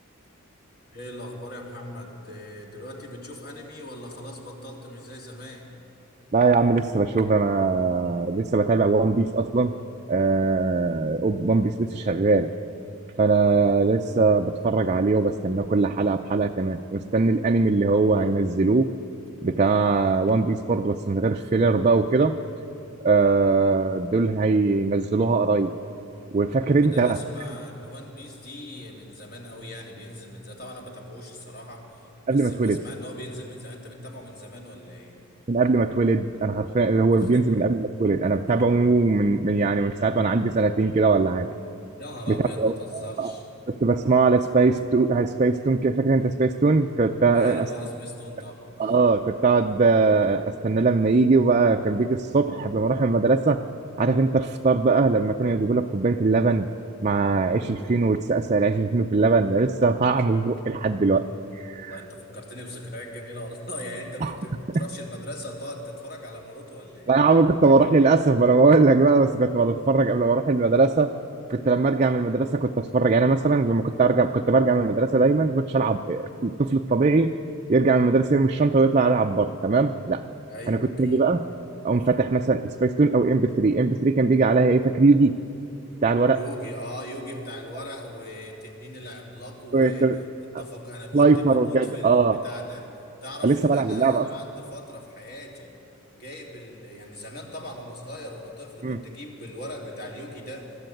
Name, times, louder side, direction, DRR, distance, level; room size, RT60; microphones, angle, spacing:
voice 1, 0.9-5.7 26.6-32.0 32.3-35.2 37.3-37.5 42.0-43.5 47.3-49.0 61.7-67.1 71.9-72.1 80.5-81.2 86.3-90.1 90.4-92.9 93.2-95.7 96.1-100.7, left 1 dB, 50° left, 1 dB, 3.1 m, -40 dB
voice 2, 6.3-9.7 10.1-12.5 13.2-18.9 19.4-22.4 23.0-25.7 26.3-27.2 32.3-32.8 35.5-41.5 42.3-42.7 43.2-43.3 43.7-47.7 48.8-53.6 54.0-56.7 57.0-61.3 61.5-61.9 64.2-64.3 67.1-71.1 71.5-77.3 77.7-80.2 80.7-81.4 81.8-85.3 86.0-86.4 89.7-90.2 91.1-92.4 93.4-94.3 98.8-99.0, right 3 dB, 35° right, 3 dB, 0.5 m, -21 dB
21.0 x 13.5 x 9.2 m, 2.7 s
head